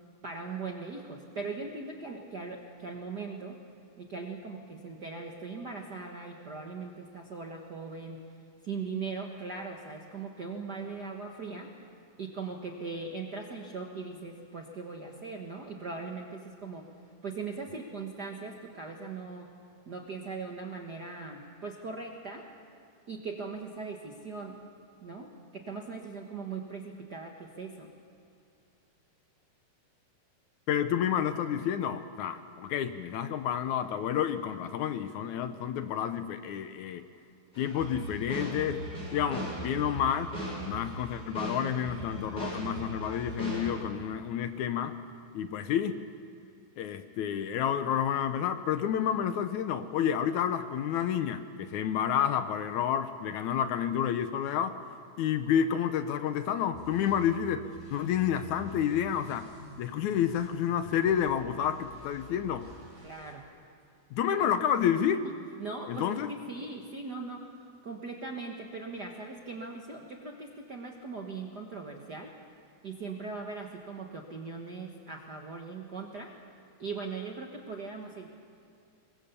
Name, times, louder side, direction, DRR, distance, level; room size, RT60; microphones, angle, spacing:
voice 1, 0.2-3.6 4.0-8.3 8.6-11.7 12.2-16.9 17.2-19.5 19.9-22.5 23.1-24.6 25.0-27.9 63.0-63.5 65.6-67.5 67.8-72.3 72.8-76.3 76.8-78.3, right 4 dB, 50° right, 1 dB, 1.3 m, -40 dB
voice 2, 30.7-37.0 37.6-38.8 39.1-40.3 40.7-45.0 45.3-46.0 46.8-54.8 55.2-59.5 59.8-62.7 64.1-65.2 65.9-66.3, left 9 dB, 75° left, 10 dB, 2.0 m, -29 dB
sound 1, 37.5-43.7, right 2 dB, 15° left, 8.0 m, -38 dB
sound 2, 56.7-63.3, right 1 dB, 15° right, 4.4 m, -50 dB
24.0 x 21.5 x 6.9 m, 2.6 s
omnidirectional pair, 3.7 m